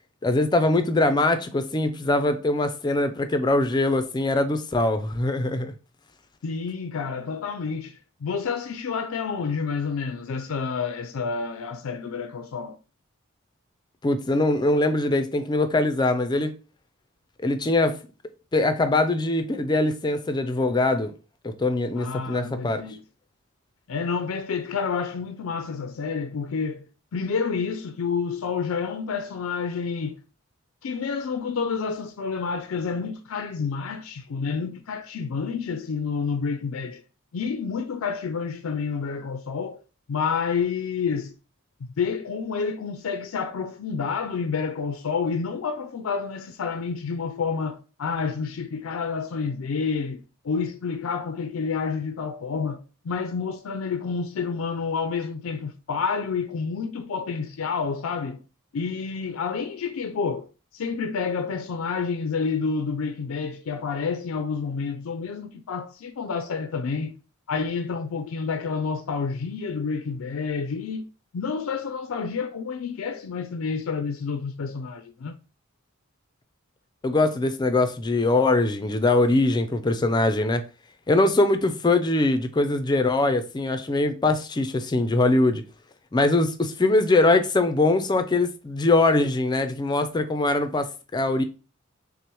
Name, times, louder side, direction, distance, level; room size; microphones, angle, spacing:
voice 1, 0.2-5.7 14.0-16.6 17.4-18.0 18.5-21.1 21.4-22.8 77.0-80.6 81.1-85.6 86.1-90.9 91.1-91.4, left 2 dB, 20° left, 0.4 m, -22 dB
voice 2, 6.4-12.8 21.9-23.0 23.9-26.9 27.1-30.2 30.8-37.0 37.3-39.8 40.1-41.3 41.8-58.4 58.7-60.5 60.7-67.2 67.5-71.1 71.3-75.4, left 5 dB, 85° left, 0.4 m, -29 dB
5.9 x 2.1 x 2.9 m
head